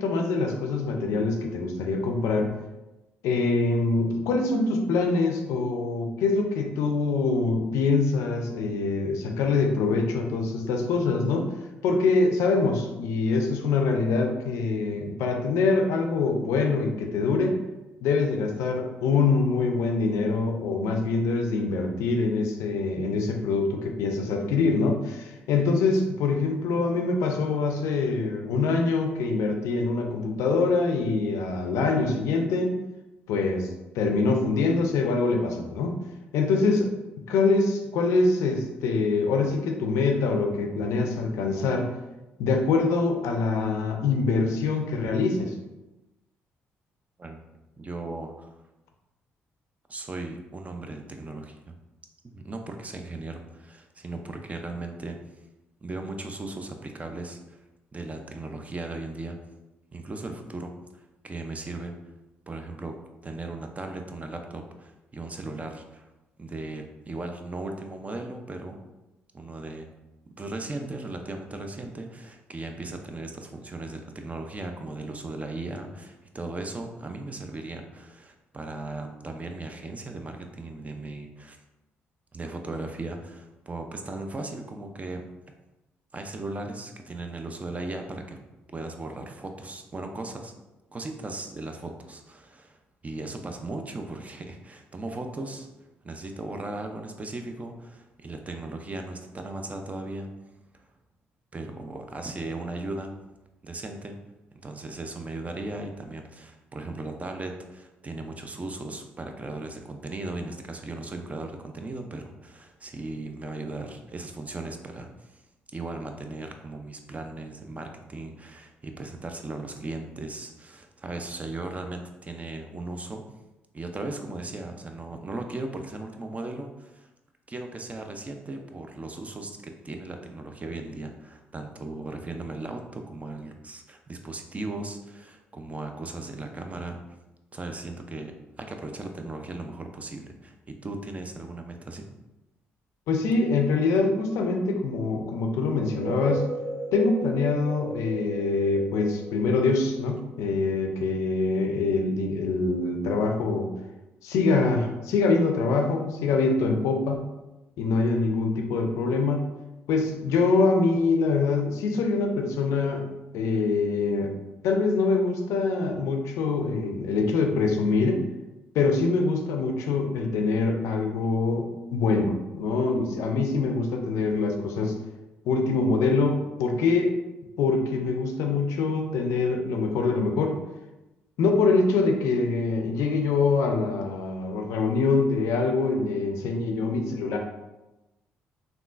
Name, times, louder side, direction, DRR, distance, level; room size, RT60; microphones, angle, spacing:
voice 1, 0.0-2.5 3.2-11.5 11.8-17.6 18.0-32.8 33.3-33.7 34.0-36.0 36.3-36.9 37.3-41.9 42.4-45.5 143.1-146.5 146.9-153.7 154.2-157.3 157.8-159.4 159.9-163.1 163.3-164.3 164.6-168.2 168.7-175.0 175.4-177.1 177.6-180.6 181.4-187.4, left 3 dB, 80° left, 4 dB, 0.4 m, -24 dB
voice 2, 47.8-48.5 49.9-51.7 52.2-55.2 55.8-57.6 57.9-59.4 59.9-61.9 62.5-63.0 63.2-66.1 66.4-68.8 69.3-69.9 70.4-81.6 82.3-85.2 86.1-88.4 88.7-90.5 90.9-92.8 93.0-95.7 96.0-100.3 101.5-103.1 103.6-104.2 104.6-115.4 115.7-123.3 123.7-127.1 127.5-137.0 137.5-140.5 140.8-142.1, right 2 dB, 30° right, 5 dB, 0.4 m, -37 dB
sound 1, 145.8-150.4, right 4 dB, 50° right, 1.2 m, -35 dB
3.6 x 2.3 x 2.4 m, 1.0 s
supercardioid pair, 60°, 5 cm